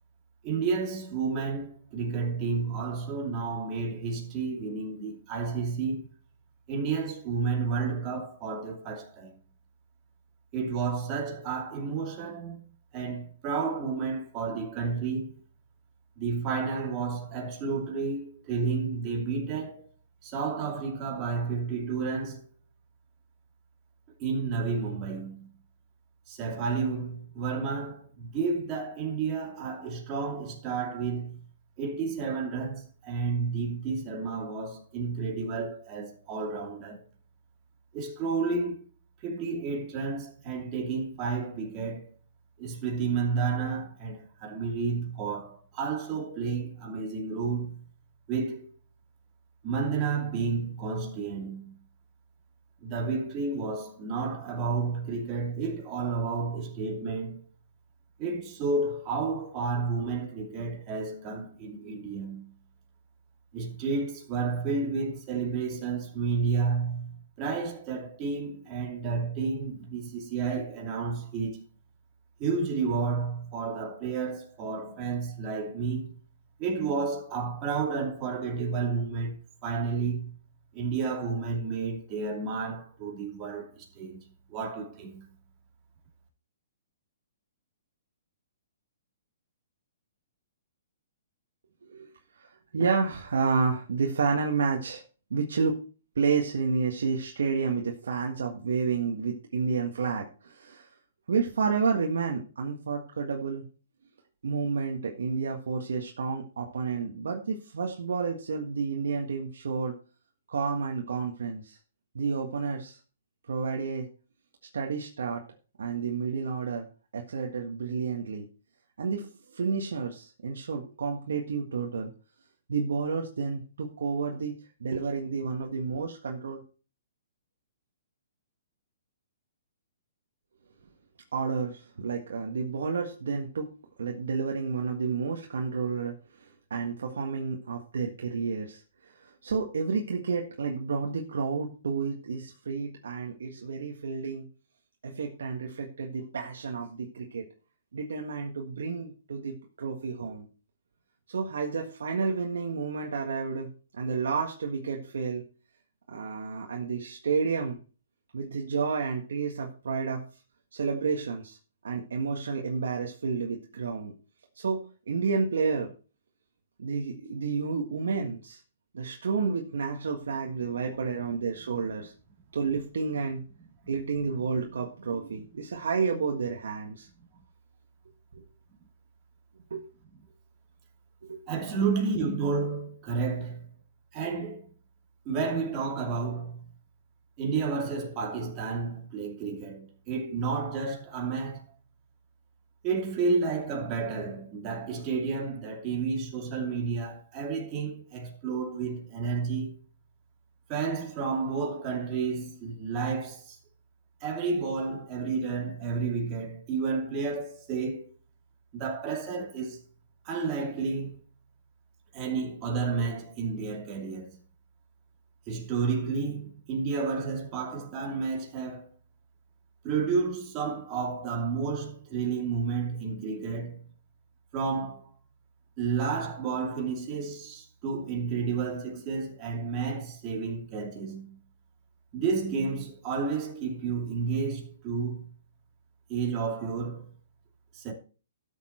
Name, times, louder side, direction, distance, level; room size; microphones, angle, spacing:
voice 1, 0.4-6.1 6.7-9.4 10.5-12.7 12.9-15.3 16.2-19.9 20.2-22.5 24.2-25.5 26.3-31.5 31.8-37.0 37.9-38.8 39.2-42.1 42.6-47.9 48.3-48.7 49.6-51.8 52.8-57.4 58.2-62.5 63.5-71.6 72.4-76.2 76.6-80.4 80.7-84.2 84.5-85.3 177.3-177.4 181.5-183.7 184.1-184.7 185.2-186.7 187.4-191.7 192.8-199.8 200.7-203.6 204.2-208.0 208.7-209.8 210.2-211.2 212.1-214.4 215.5-218.9 219.8-223.9 224.5-225.1 225.8-231.4 232.1-235.3 236.1-237.1 237.7-237.9, right 5 dB, 25° right, 2.7 m, -31 dB
voice 2, 92.4-95.0 95.3-95.8 96.1-100.9 101.3-103.6 104.4-109.9 110.5-111.8 112.1-113.0 113.5-114.1 114.7-115.4 115.8-116.9 117.1-118.5 119.0-119.3 119.5-122.1 122.7-126.6 131.3-133.7 134.0-144.4 145.0-147.4 147.9-150.5 151.3-155.4 156.1-157.8 158.3-160.3 160.7-161.6 161.8-164.1 164.5-164.8 165.1-165.9 166.8-168.6 168.9-172.1 172.5-173.4 173.9-177.1 178.3-178.4 179.7-179.8 181.2-181.4, right 5 dB, 90° right, 1.7 m, -30 dB
12.5 x 7.2 x 4.4 m
hypercardioid pair, 165°, 0 cm